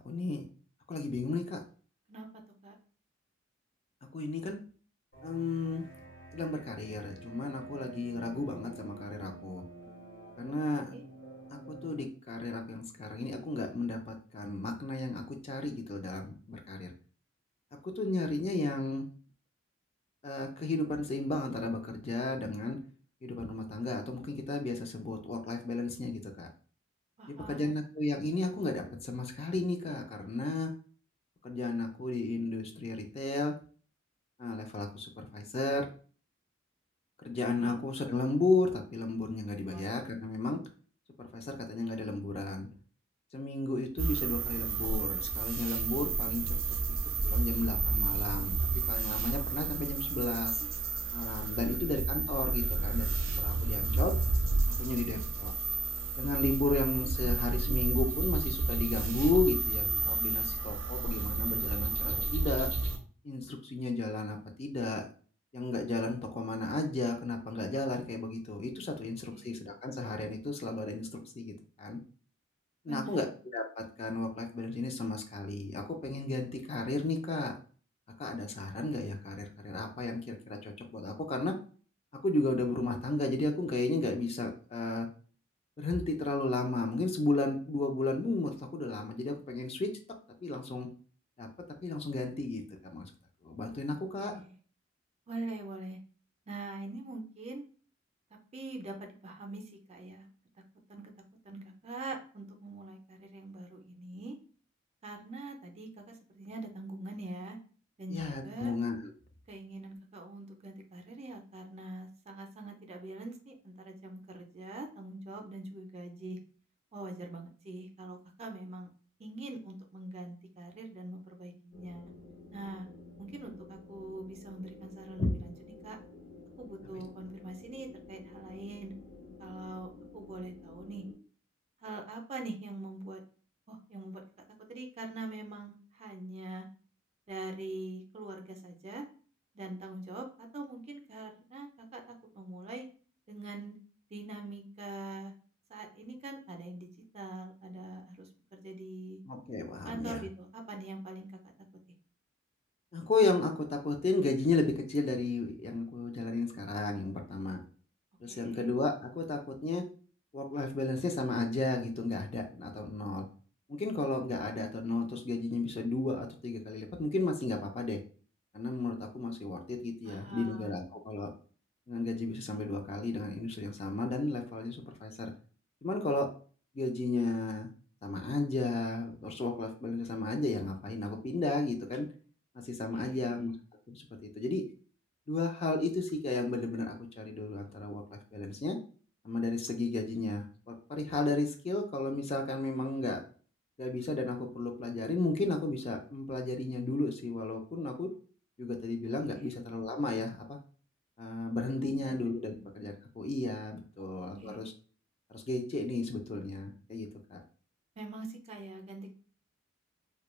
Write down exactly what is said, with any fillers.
Aku ini, aku lagi bingung nih Kak. Kenapa tuh, Kak? Aku ini kan, mmm, sedang berkarir, cuman aku lagi ragu banget sama karir aku. Karena Oke. aku tuh di karir aku yang sekarang ini aku nggak mendapatkan makna yang aku cari gitu dalam berkarir. Aku tuh nyarinya yang, eee, kehidupan seimbang antara bekerja dengan kehidupan rumah tangga atau mungkin kita biasa sebut work life balance-nya gitu, Kak. Di pekerjaan Paham. aku yang ini aku nggak dapet sama sekali nih, Kak, karena pekerjaan aku di industri retail, eee, level aku supervisor. Kerjaan aku sering lembur, tapi lemburnya nggak dibayar Wah, karena memang supervisor katanya nggak ada lemburan. Seminggu itu bisa dua kali lembur, sekalinya lembur paling cepet itu pulang jam delapan malam, tapi paling lamanya pernah sampai jam sebelas malam dan itu dari kantor gitu kan, dari kantor aku di Ancol, akunya di Depok. Dengan libur yang sehari seminggu pun masih suka diganggu gitu ya, koordinasi toko bagaimana berjalan lancar atau tidak, instruksinya jalan apa tidak, yang nggak jalan toko mana aja, kenapa nggak jalan, kayak begitu. Itu satu instruksi, sedangkan seharian itu selalu ada instruksi gitu kan. Nah, aku nggak benar. mendapatkan work life balance ini sama sekali. Aku pengen ganti karir nih, Kak. Kakak ada saran nggak ya karir-karir apa yang kira-kira cocok buat aku? Karena aku juga udah berumah tangga, jadi aku kayaknya nggak bisa, eee, berhenti terlalu lama. Mungkin sebulan, dua bulan pun menurut aku udah lama. Jadi aku pengen switch tek, tapi langsung dapet, tapi langsung ganti gitu Kak maksud aku. Bantuin aku, Kak. Oke. Boleh boleh. Nah, ini mungkin tapi dapat dipahami sih, Kak, ya, ketakutan-ketakutan Kakak untuk memulai karir yang baru ini, karena tadi Kakak sepertinya ada tanggungan ya, dan Iya, juga tanggungan. keinginan Kakak untuk ganti karir ya karena sangat-sangat tidak balance nih antara jam kerja, tanggung jawab, dan juga gaji. Wah, wajar banget sih kalau Kakak memang ingin untuk mengganti karir dan memperbaikinya. Nah, mungkin untuk aku bisa memberikan saran lebih lanjut nih, Kak, aku Apa butuh itu? konfirmasi nih terkait hal lain. Kalau aku boleh tahu nih, hal apa nih yang membuat oh, yang membuat Kakak takut tadi karena memang hanya dari keluarga saja dan tanggung jawab atau mungkin karena Kakak takut memulai dengan dinamika saat ini kan ada yang digital, ada harus bekerja di Oke, paham kantor ya. gitu. Apa nih yang paling Kakak takuti? Aku yang aku takutin gajinya lebih kecil dari yang aku jalanin sekarang, yang pertama. Terus yang Oke. kedua, aku takutnya work life balance-nya sama aja gitu, nggak ada atau nol. Mungkin kalau nggak ada atau nol terus gajinya bisa dua atau tiga kali lipat mungkin masih nggak apa-apa deh. Karena menurut aku masih worth it gitu ya di negara Paham. aku kalau dengan gaji bisa sampai dua kali dengan industri yang sama dan levelnya supervisor. Cuman kalau gajinya sama aja, terus work life balance-nya sama aja, ya ngapain aku pindah gitu kan, masih sama aja Oke. maksud aku seperti itu. Jadi dua hal itu sih Kak yang bener-bener aku cari dulu antara work life balance-nya, sama dari segi gajinya. Per perihal dari skill kalau misalkan memang nggak nggak bisa dan aku perlu pelajarin, mungkin aku bisa mempelajarinya dulu sih, walaupun aku juga tadi bilang nggak bisa Oke. terlalu lama ya, apa, eee, berhentinya dulu dari pekerjaan aku. Iya betul, aku Oke. harus harus G C nih sebetulnya, kayak gitu Kak. Memang sih, Kak, ya ganti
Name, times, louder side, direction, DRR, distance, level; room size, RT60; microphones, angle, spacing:
voice 1, 0.0-0.5 0.9-1.6 4.1-4.6 5.2-5.9 6.3-9.6 10.4-10.9 11.5-16.9 17.8-19.1 20.2-22.8 23.2-26.5 27.3-30.7 31.4-33.5 34.4-35.9 37.2-40.6 41.3-42.7 43.3-46.5 47.2-48.5 48.9-50.6 51.1-54.1 54.8-55.5 56.2-62.7 63.2-65.0 65.5-72.0 72.8-73.3 73.5-77.5 78.2-81.6 82.2-85.1 85.8-89.9 90.4-90.9 91.4-91.5 91.8-92.6 92.9-93.1 93.4-94.3 108.1-109.1 125.2-125.3 149.3-150.2 152.9-157.6 158.2-159.8 160.3-163.3 163.7-168.0 168.5-171.3 171.9-175.3 175.8-176.3 176.7-177.7 178.0-182.1 182.5-183.5 183.9-184.0 184.4-184.6 185.3-188.8 189.2-193.2 193.8-198.1 198.6-200.6 201.2-204.7 205.3-207.4, left 2 dB, 30° left, 4 dB, 0.3 m, -34 dB
Field of Dreams, 5.1-12.0, right 2 dB, 85° left, 1.1 m, -49 dB
voice 2, 27.2-27.8 37.6-37.8 39.7-40.2 51.7-52.0 69.3-69.6 72.9-73.3 94.2-94.6 95.3-96.0 96.5-97.6 98.5-99.6 99.9-100.3 100.9-101.1 101.4-104.4 105.0-107.6 108.0-108.7 109.5-116.4 116.9-118.9 119.2-122.1 122.5-122.9 123.2-125.5 125.8-126.0 126.6-128.9 129.4-129.9 130.1-131.0 131.8-133.2 133.7-136.7 137.3-139.0 139.5-142.9 143.3-143.8 144.1-145.3 145.7-149.2 149.9-151.5 158.3-158.7 170.1-170.8 182.9-183.5 199.3-199.5 201.8-202.2 202.5-202.6 204.3-204.6 208.0-209.1, right 2 dB, 35° right, 3 dB, 0.4 m, -44 dB
sound 1, 44.0-63.0, right 3 dB, 90° right, 0.5 m, -31 dB
sound 2, 121.7-131.1, left 3 dB, 65° left, 0.7 m, -52 dB
2.2 x 2.2 x 3.0 m, 0.41 s
head